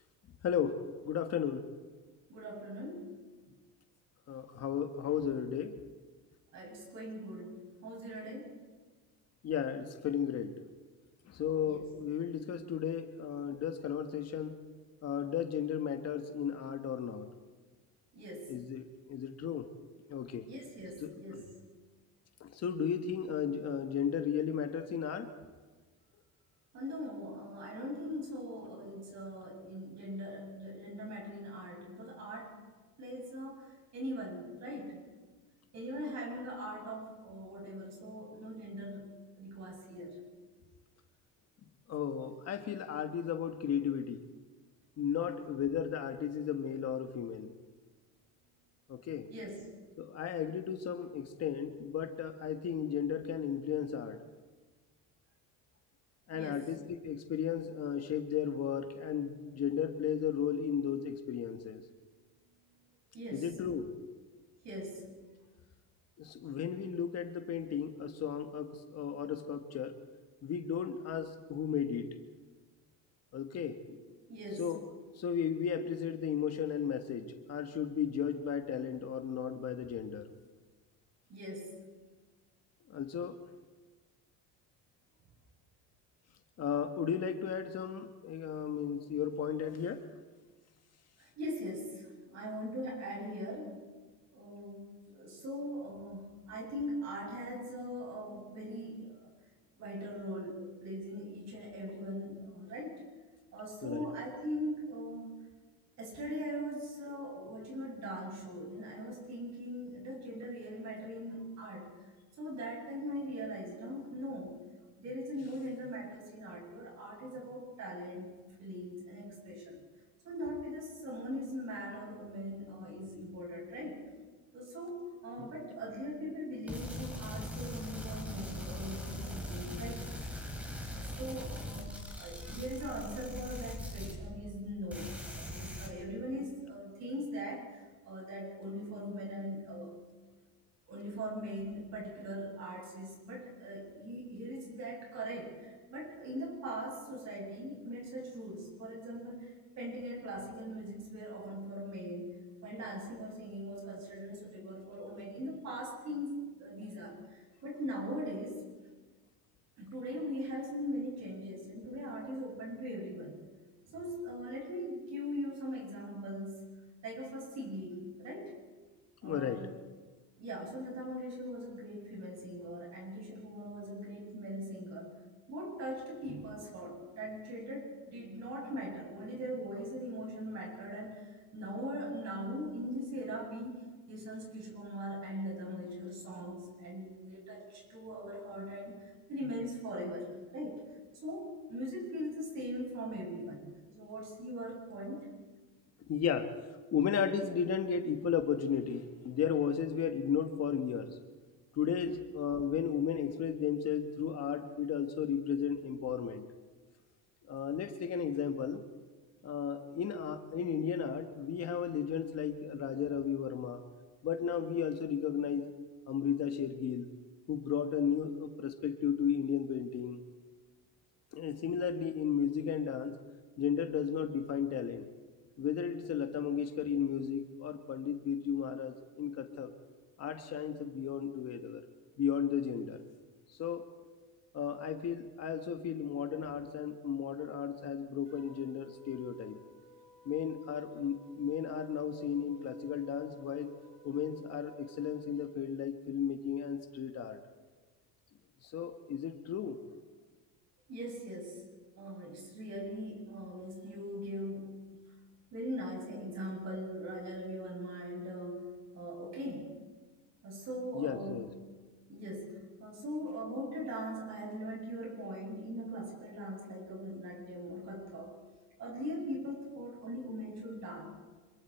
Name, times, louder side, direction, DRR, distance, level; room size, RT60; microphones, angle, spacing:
voice 1, 0.4-1.6 4.3-5.8 9.4-10.5 11.3-14.6 15.0-17.3 18.5-19.6 20.1-20.5 21.0-21.4 22.4-25.3 41.9-44.2 45.0-47.5 48.9-49.3 50.0-54.3 56.3-61.8 63.3-64.0 66.2-69.9 70.4-72.1 73.3-73.8 74.6-74.9 75.1-80.3 82.9-83.4 86.6-90.0 103.8-104.0 125.4-125.5 169.2-169.6 196.1-196.5 196.9-201.2 201.7-206.4 207.5-208.8 209.4-213.8 214.2-215.7 216.1-217.1 217.5-220.2 221.3-223.1 223.6-225.1 225.6-229.7 230.2-231.8 232.2-233.0 233.6-233.8 234.5-239.6 240.2-243.8 244.0-247.4 248.6-249.8 260.9-261.5, left 8 dB, 45° left, 6 dB, 1.7 m, -34 dB
voice 2, 2.3-3.2 6.5-8.6 11.6-11.9 18.1-18.6 20.4-21.5 26.7-32.6 33.0-35.0 35.7-40.2 49.3-49.8 56.3-56.8 63.1-63.5 64.6-65.1 74.3-74.8 81.3-81.8 91.2-93.9 94.3-99.2 99.8-103.0 103.5-105.4 106.0-111.9 112.4-114.6 115.0-119.8 120.2-124.1 124.5-130.1 130.9-139.9 140.9-149.5 149.8-158.5 159.8-163.4 163.9-166.8 167.0-168.5 169.2-169.8 170.4-175.1 175.5-181.2 181.5-183.7 184.1-190.8 191.2-195.3 250.9-251.7 252.0-255.1 255.5-259.7 260.4-261.5 262.1-268.4 268.8-271.1, equal, 50° right, 1 dB, 7.5 m, -41 dB
sound 1, 126.7-134.6 134.9-135.9, left 1 dB, 5° right, 3.6 m, -41 dB
sound 2, 238.3-245.4, right 1 dB, 70° right, 6.9 m, -59 dB
26.0 x 22.5 x 4.5 m, 1.3 s
cardioid pair, 130°, 35 cm